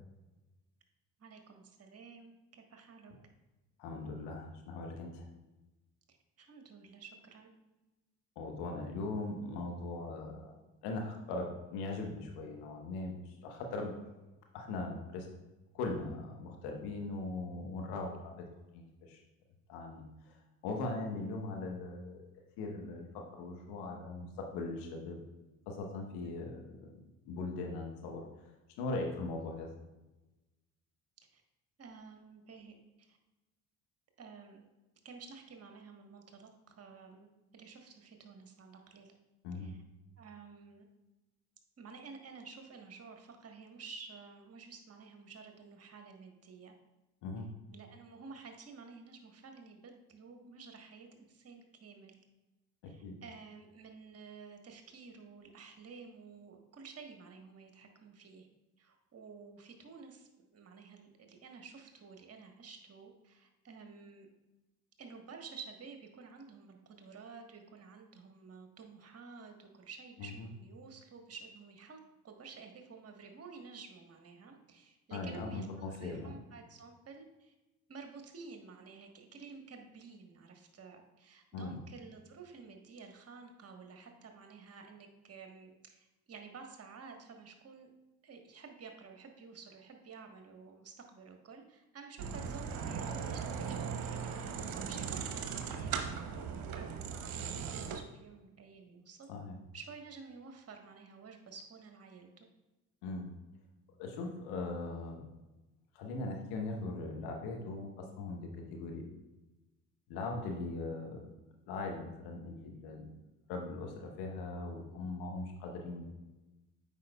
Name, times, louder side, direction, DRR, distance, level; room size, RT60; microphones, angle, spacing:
voice 1, 1.2-3.1 6.1-7.5 26.1-26.4 31.3-31.4 31.8-33.2 34.2-34.6 35.0-36.5 36.8-39.1 39.5-39.8 40.2-40.9 41.8-46.7 47.4-52.1 52.8-58.5 58.8-64.3 65.0-72.0 72.2-77.5 77.9-87.9 88.2-99.3 99.7-102.5, right 5 dB, 35° right, 4 dB, 1.3 m, -52 dB
voice 2, 3.8-5.2 8.4-10.5 10.8-13.9 14.5-15.3 15.7-18.5 18.7-19.2 19.7-20.0 20.6-22.2 22.6-25.2 25.7-26.9 27.2-28.2 28.8-29.7 39.4-39.7 47.2-47.5 52.8-53.1 75.1-76.3 81.5-81.8 99.3-99.5 103.0-103.3 104.0-105.2 105.9-109.1 110.1-111.3 111.7-113.1 113.5-116.0, left 3 dB, 70° left, 2 dB, 1.2 m, -40 dB
sound 1, 92.2-98.0, right 6 dB, 55° right, 0.9 m, -38 dB
8.1 x 5.2 x 2.3 m, 1.1 s
hypercardioid pair, 55°, 41 cm